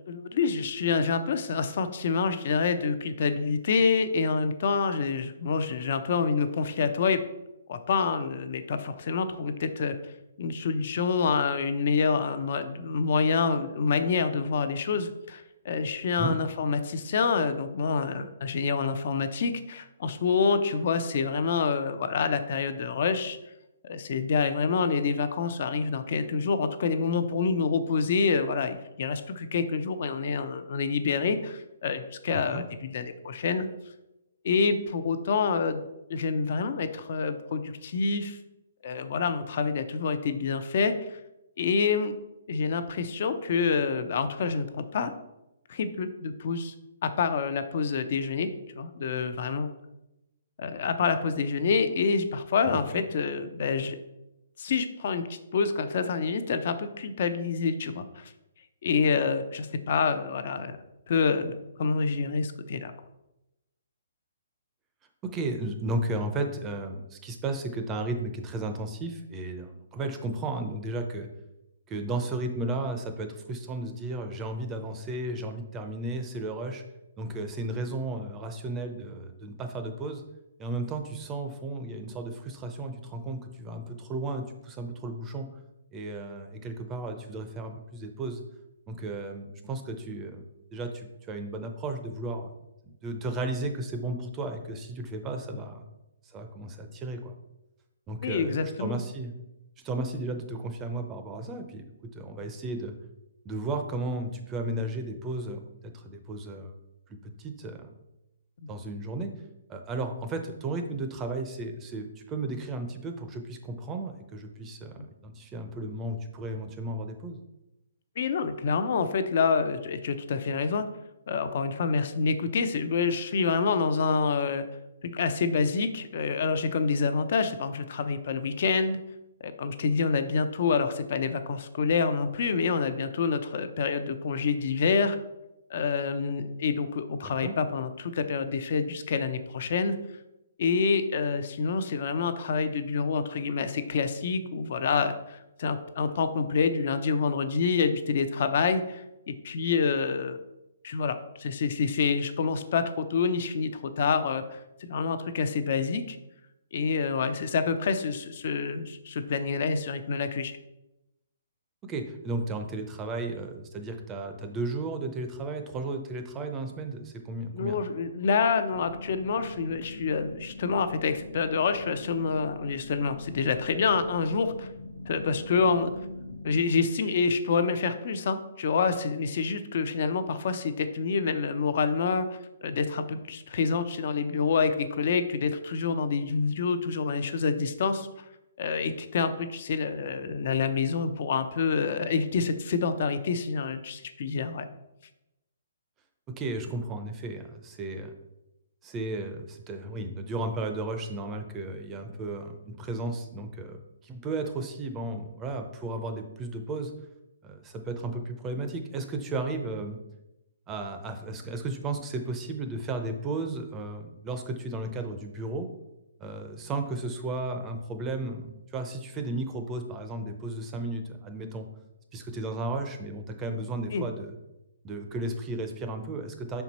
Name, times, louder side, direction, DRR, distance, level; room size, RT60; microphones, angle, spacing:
voice 1, 0.0-7.2 7.7-10.0 10.4-23.4 23.9-33.7 34.4-35.8 36.1-38.4 38.8-41.1 41.6-42.1 42.5-45.1 45.7-46.7 47.0-48.5 48.8-49.7 50.6-54.0 54.6-58.3 58.8-60.8 61.1-62.9 95.5-95.6 98.2-99.0 118.2-120.8 121.3-124.7 125.0-129.0 129.4-135.2 135.7-140.0 140.6-150.4 150.8-154.6 154.9-156.2 156.7-160.6 167.5-174.7 175.1-175.9 176.4-188.1 188.6-194.7 223.9-224.1, left 5 dB, 50° left, 10 dB, 0.6 m, -27 dB
voice 2, 32.3-32.6 52.6-53.0 65.2-71.3 71.9-76.8 77.2-80.2 80.6-85.5 85.9-88.4 88.9-90.4 90.7-92.5 93.0-95.8 96.3-97.3 98.1-99.3 99.8-101.9 102.1-102.9 103.4-106.7 107.1-107.9 108.7-109.3 109.7-117.4 137.2-137.6 161.8-167.8 196.3-198.1 198.8-206.9 207.4-210.0 210.7-215.7 216.2-221.7 222.1-224.3 224.8-226.6, right 2 dB, 15° right, 6 dB, 0.6 m, -34 dB
sound 1, 168.7-176.6, left 2 dB, 90° left, 0.9 m, -42 dB
5.9 x 4.5 x 4.1 m, 0.92 s
hypercardioid pair, 165°, 0 cm